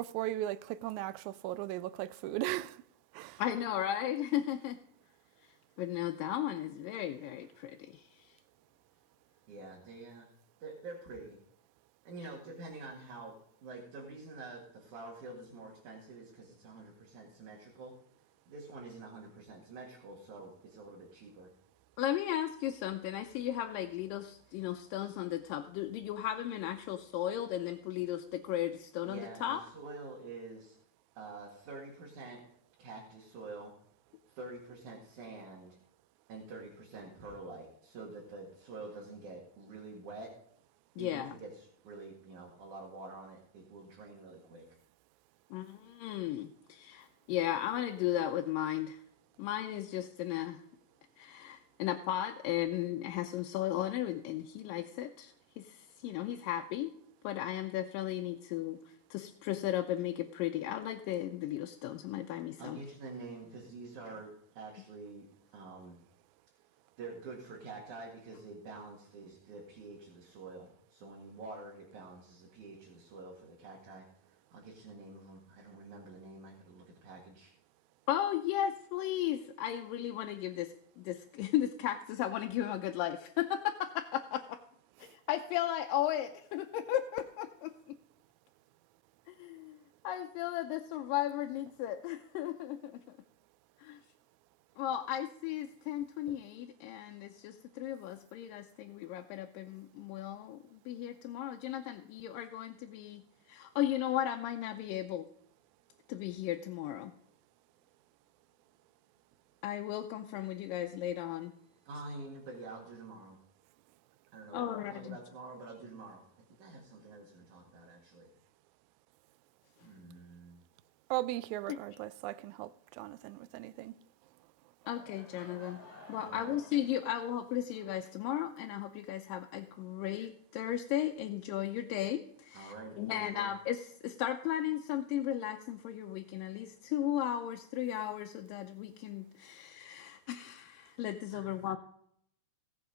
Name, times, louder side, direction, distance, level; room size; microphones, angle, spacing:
voice 1, 0.0-2.8 3.1-3.4 121.1-124.0, right 15 dB, 85° right, 1.7 m, -37 dB
voice 2, 3.4-4.8 5.8-8.4 22.0-29.6 41.0-41.3 45.5-49.0 49.4-50.6 51.2-56.9 57.2-58.8 59.1-62.8 78.1-84.6 85.0-88.0 89.3-89.8 90.0-93.2 93.8-94.0 94.8-105.3 106.1-107.1 109.6-111.5 114.5-115.2 121.7-121.8 124.9-125.8 126.1-141.8, left 12 dB, 85° left, 2.3 m, -35 dB
voice 3, 9.5-10.3 10.6-11.4 12.0-18.0 18.5-21.5 29.0-30.8 31.1-32.4 32.8-33.7 34.3-35.8 36.3-40.4 41.0-44.8 62.6-66.0 67.0-77.5 111.8-113.4 114.3-118.3 119.8-120.6 126.2-126.6 132.5-133.5 141.3-141.6, right 3 dB, 65° right, 3.3 m, -47 dB
Laughter / Crowd, 124.8-127.7, left 2 dB, 20° left, 6.9 m, -54 dB
17.0 x 7.1 x 5.0 m
omnidirectional pair, 3.9 m